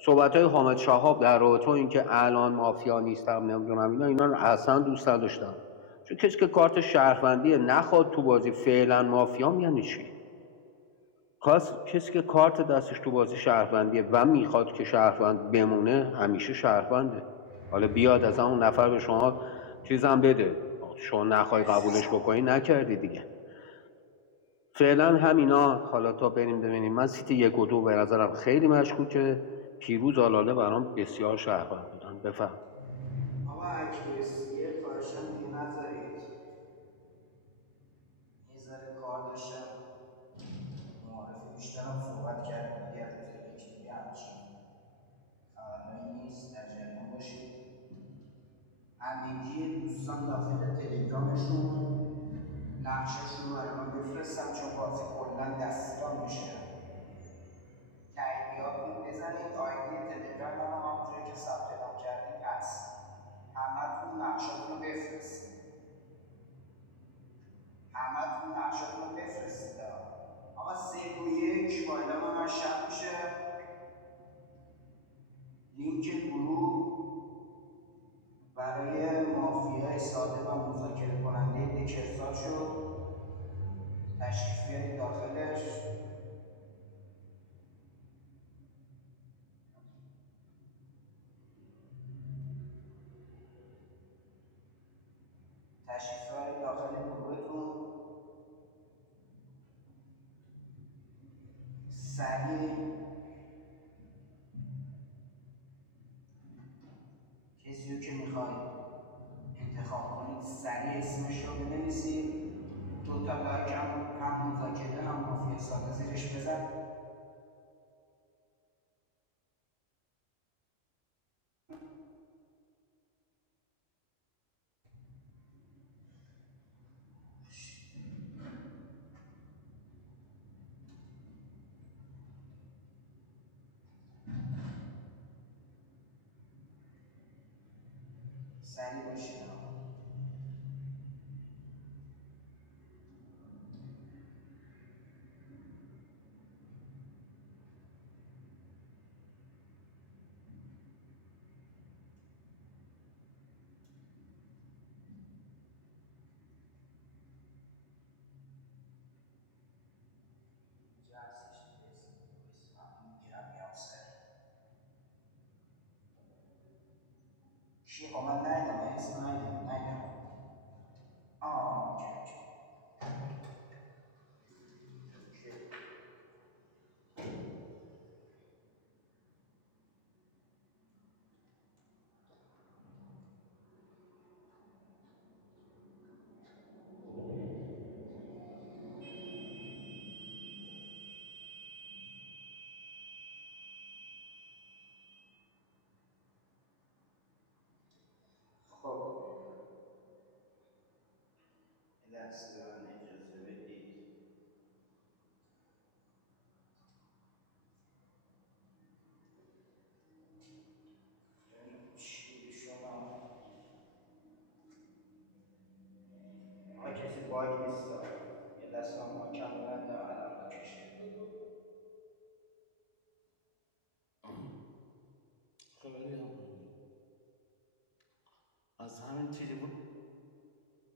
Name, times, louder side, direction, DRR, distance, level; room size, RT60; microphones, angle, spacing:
voice 1, 0.0-5.5 6.1-10.1 11.4-17.2 17.7-20.6 20.8-23.2 24.7-29.4 29.8-32.6, left 9 dB, 65° left, 13 dB, 0.8 m, -25 dB
voice 2, 17.5-18.3 19.8-20.0 21.5-22.1 32.7-36.3 37.1-37.2 38.4-39.7 40.3-44.4 45.6-47.5 47.9-48.2 49.0-65.9 66.3-66.4 66.9-67.1 67.4-73.8 74.1-74.5 74.8-74.9 75.7-76.8 78.6-86.8 88.5-88.6 89.8-89.9 90.6-90.7 91.5-91.7 92.0-93.8 95.8-97.7 99.3-99.4 100.1-100.2 100.5-100.8 101.2-103.4 104.5-104.7 105.2-105.3 106.3-107.0 107.6-108.9 109.2-116.6 125.0-125.1 125.7-126.0 127.0-130.0 130.3-132.6 133.9-134.8 136.5-136.6 136.9-137.2 137.7-142.1 142.8-146.0 146.3-148.6 148.9-149.0 150.1-150.2 150.4-150.7 151.0-151.1 151.6-151.8 152.4-152.5 153.6-154.3 154.8-155.2 157.6-157.7 158.2-158.3 161.1-162.0 162.5-164.0 167.8-170.4 170.7-170.8 171.4-172.3 173.0-173.2 173.4-173.5 174.5-175.9 177.2-177.3 182.8-183.1 183.7-183.9 184.8-184.9 185.2-190.9 198.7-199.5 202.0-203.8 210.2-210.7 211.5-213.2 213.4-213.6 214.2-214.3 214.6-214.9 215.7-221.4, equal, 80° right, -7 dB, 4.3 m, -39 dB
sound 1, 189.0-195.3, right 4 dB, 45° right, 1.8 m, -51 dB
voice 3, 224.2-224.6 225.7-226.7 228.8-229.7, left 1 dB, 30° left, -2 dB, 1.8 m, -43 dB
18.0 x 8.0 x 8.3 m, 2.8 s
omnidirectional pair, 1.3 m